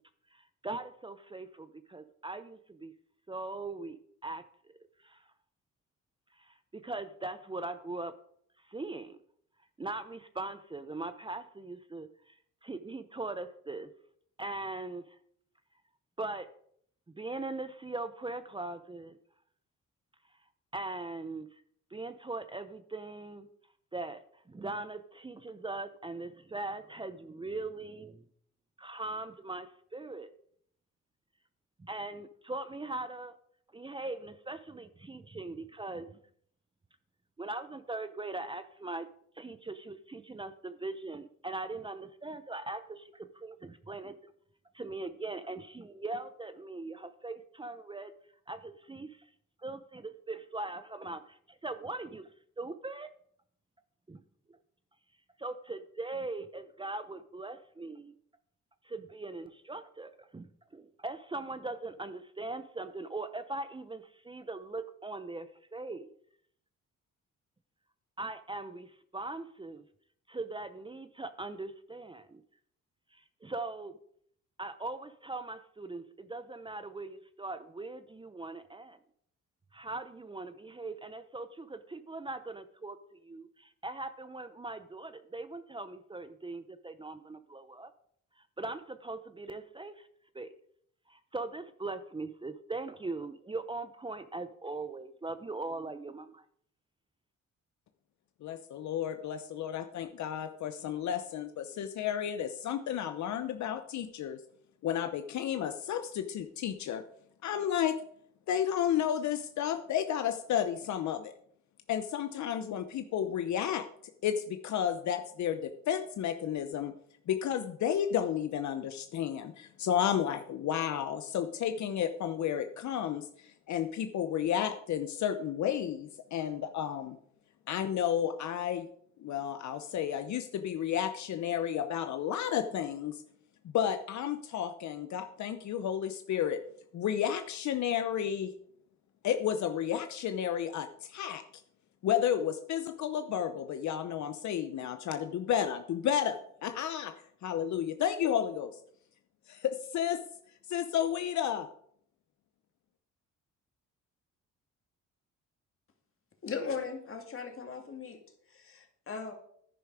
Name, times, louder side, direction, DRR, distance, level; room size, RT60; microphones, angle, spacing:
voice 1, 0.3-2.9 3.3-4.7 5.0-5.3 6.4-8.1 8.6-9.2 9.8-13.9 14.4-15.0 16.2-16.5 17.2-19.2 20.7-21.5 21.9-23.5 23.9-28.2 28.8-30.3 31.8-33.3 33.7-36.2 37.4-39.1 39.4-44.3 44.7-48.1 48.5-49.3 49.6-52.3 52.6-53.1 54.1-54.2 54.5-54.6 55.4-58.2 58.8-60.5 60.7-66.1 68.2-69.8 70.3-72.4 73.1-74.0 74.6-79.0 79.7-87.9 88.6-90.1 90.3-90.5 91.1-96.4, right 2 dB, 15° right, 11 dB, 0.7 m, -40 dB
voice 2, 98.4-104.4 104.8-107.0 107.4-108.0 108.5-111.3 111.9-113.9 114.2-116.9 117.3-127.2 127.7-128.8 129.2-133.2 133.6-136.6 136.9-138.5 139.2-141.4 142.0-147.1 147.4-148.7 149.5-150.2 150.7-151.7, left 9 dB, 70° left, 9 dB, 0.8 m, -32 dB
voice 3, 156.4-158.2 158.5-159.3, left 5 dB, 45° left, 4 dB, 2.6 m, -38 dB
10.5 x 10.0 x 4.9 m, 0.65 s
cardioid pair, 90°, 30 cm